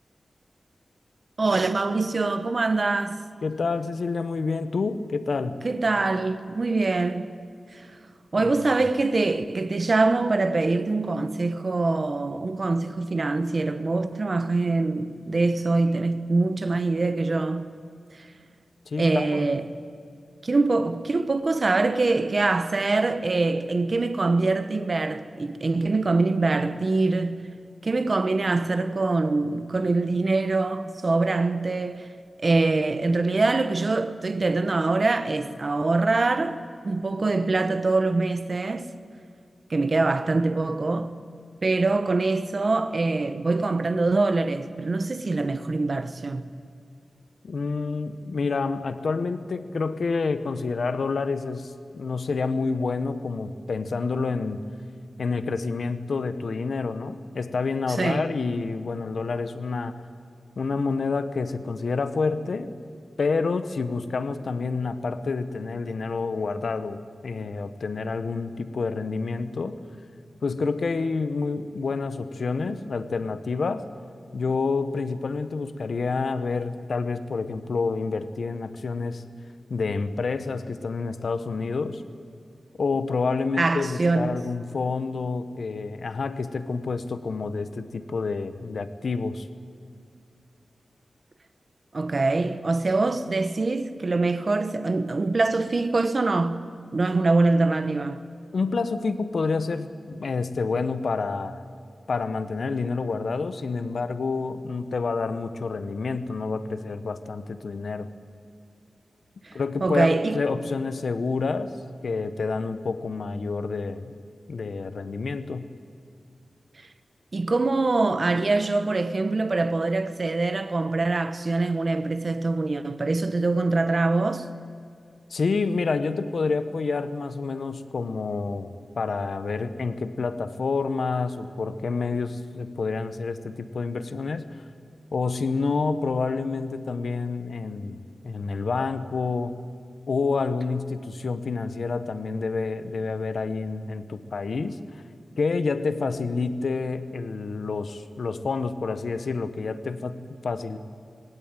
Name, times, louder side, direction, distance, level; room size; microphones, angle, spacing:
voice 1, 1.4-3.3 5.6-7.3 7.7-7.9 8.3-17.7 18.1-18.3 19.0-19.8 20.4-27.5 27.8-32.1 32.4-38.9 39.7-41.1 41.6-46.4 57.9-58.3 83.6-84.5 91.9-96.7 96.9-98.2 109.4-110.4 117.3-124.5, right 3 dB, 45° right, 0.9 m, -24 dB
voice 2, 3.4-5.6 8.4-8.5 18.9-19.5 47.4-54.7 55.2-60.0 60.6-62.7 63.2-69.8 70.4-73.8 74.3-79.2 79.7-82.0 82.8-89.5 98.5-101.6 102.1-108.1 109.5-111.7 112.0-114.1 114.5-115.7 125.3-134.6 135.1-138.0 138.2-139.6 140.1-144.8 145.4-150.8, left 4 dB, 70° left, 1.1 m, -28 dB
20.5 x 18.0 x 9.2 m
wide cardioid pair, 105°, 0 cm